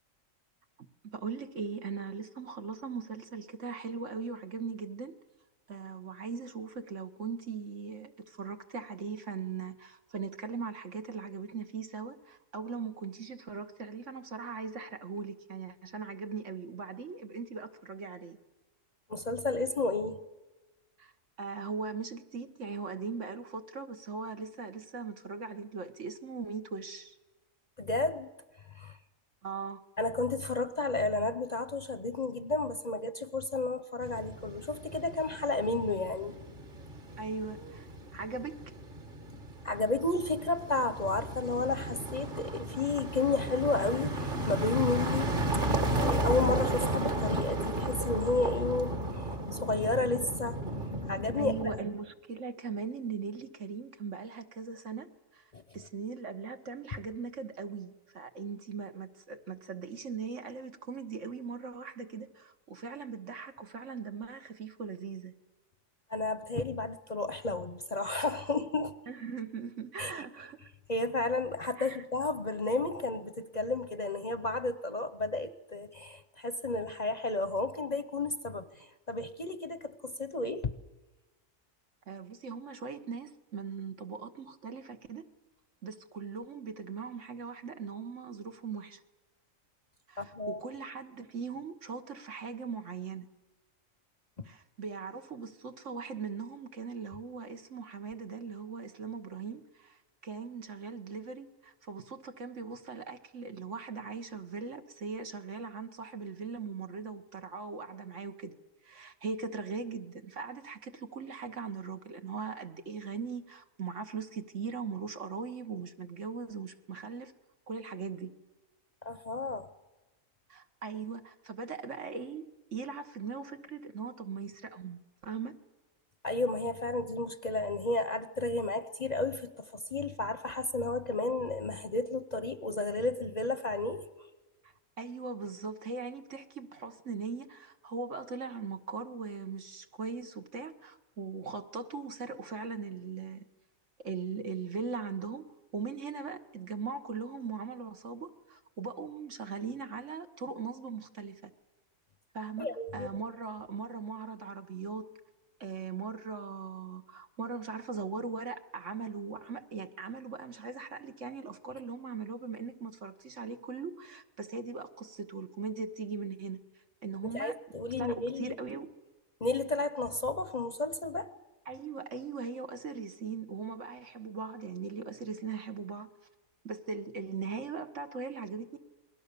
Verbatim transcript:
بقولك ايه، انا لسه مخلصه مسلسل كده حلو قوي وعجبني جدا. آه وعايزه اشوفك لو كنتي اتفرجتي عليه فن فنتكلم على الحاجات اللي عجبتنا فيه سوا. او لو ما كنتيش اتفرجتي عليه فانا بصراحه عايزه احرقهولك يعني عشان عجبني قوي، وبعدين ابقى انتي بقى اتفرجي عليه. مسلسل اسمه ايه؟ آه هو مش جديد، يعني هو قديم بقاله فتره، بس هو لسه لسه متفرجه عليه دلوقتي. اسمه ميت وش. بجد؟ اه. انا كنت اتفرجت على الاعلانات بتاعته وشدتني جدا، بس ما جاتش فرصة ان انا اتفرج عليه كله. شفت كده كام حلقة منه يعني. ايوه. عجبك؟ عجبتني الفكرة بتاعته، عارفة اللي هو انا حسيت في كيميا حلوة قوي ما بين نيلي. اول مرة شفته بالطريقة دي، تحس ان هي ايه، صغيرة لسه. عجبني ايوه، قوي. المشكله كمان ان نيلي كريم كان بقالها كذا سنه، السنين اللي قبلها بتعمل حاجات نكد قوي، فانتي ما ما تس- ما تصدقيش ان هي قلبت كوميدي قوي مره واحده كده، وفعلا بتضحك وفعلا دمها خفيف ولذيذه. انا بتهيألي بعد الطلاق حلوت بصراحة. هي فعلا حتى شفتها في برنامج كانت بتتكلم كده ان هي بعد الطلاق بدأت تحس ان الحياة حلوة، هو ممكن ده يكون السبب. طب احكي لي كده، كانت قصته ايه؟ آه، بصي، هما شويه ناس من طبقات مختلفه كده، بس كلهم بتجمعهم حاجه واحده، ان هما ظروفهم وحشه، أها. وكل حد فيهم شاطر في حاجه معينه. بيعرفوا بالصدفة واحد منهم كان اللي هو اسمه حمادة، ده اللي هو إسلام إبراهيم، كان شغال دليفري. فبالصدفة كان بيوصل أكل لواحدة عايشة في فيلا، بس هي شغالة عند صاحب الفيلا، ممرضة وبترعاه وقاعدة معاه وكده. هي كانت رغاية جدا، فقعدت حكت له كل حاجة عن الراجل، ان هو قد ايه غني ومعاه فلوس كتيرة وملوش قرايب ومش متجوز ومش مخلف، كل الحاجات دي. اها. ايوه، فبدأ بقى ايه يلعب في دماغه فكرة ان هو طب ما يسرقهم، فاهمة؟ ايوه، ما هي فعلا دي المشكلة، ان هي قعدت ترغي معاه كتير قوي في التفاصيل، فعارفة حاسة ان هو كمان مهدت له الطريق وزغللت الفيلا في عينيه. ايوه بالظبط، هي يعني بتحكي بحسن نية. هو بقى طلع على المكار ومش كويس وبتاع، وخططوا وسرقوا فعلا ال ال الفيلا عندهم، ومن هنا بقى اتجمعوا كلهم وعملوا عصابة، وبقوا شغالين على طرق نصب مختلفة، فاهمة؟ آه مرة مرة معرض عربيات، آه مرة مرة مش عارفة زوروا ورق، عملوا عمل يعني عملوا بقى، مش عايزة احرق لك يعني الافكار اللي هم عملوها بما انك ما اتفرجتيش عليه كله. بس هي دي بقى قصته، والكوميديا بتيجي من هنا، ان انت هم عايزة تقولي ان سرقوا كتير نيلي قوي. نيلي طلعت نصابة في المسلسل ده؟ ايوه ايوه، هي واسر ياسين، وهما بقى هيحبوا بعض، يعني نيلي واسر ياسين هيحبوا بعض. بس ال- النهايه بقى بتاعته هي اللي عجبتني.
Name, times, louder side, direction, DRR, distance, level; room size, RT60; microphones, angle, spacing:
voice 1, 1.1-5.1 5.7-18.4 21.0-21.1 21.4-27.2 29.4-29.8 37.2-38.6 51.4-55.1 55.3-55.4 55.7-65.3 69.1-70.7 71.8-72.0 82.1-85.2 85.8-89.0 90.1-93.3 94.4-108.5 108.8-117.3 117.7-118.3 120.5-125.6 135.0-143.5 144.0-145.4 145.7-151.5 152.3-152.7 152.9-155.0 155.6-166.6 167.0-167.5 168.0-168.9 171.7-176.1 176.6-178.8, right 5 dB, 65° right, 7 dB, 1.7 m, -39 dB
voice 2, 19.1-20.2 27.8-28.3 28.7-29.0 30.0-36.4 39.6-50.6 51.1-51.7 55.5-55.6 66.1-68.9 70.0-70.1 70.9-80.7 90.2-90.6 119.0-119.7 126.2-134.0 152.6-153.1 167.2-168.5 169.4-171.3, left 3 dB, 35° left, 12 dB, 0.9 m, -32 dB
sound 1, 34.0-51.8, right 1 dB, 40° right, 1.8 m, -34 dB
28.5 x 21.5 x 6.9 m, 1.1 s
omnidirectional pair, 1.4 m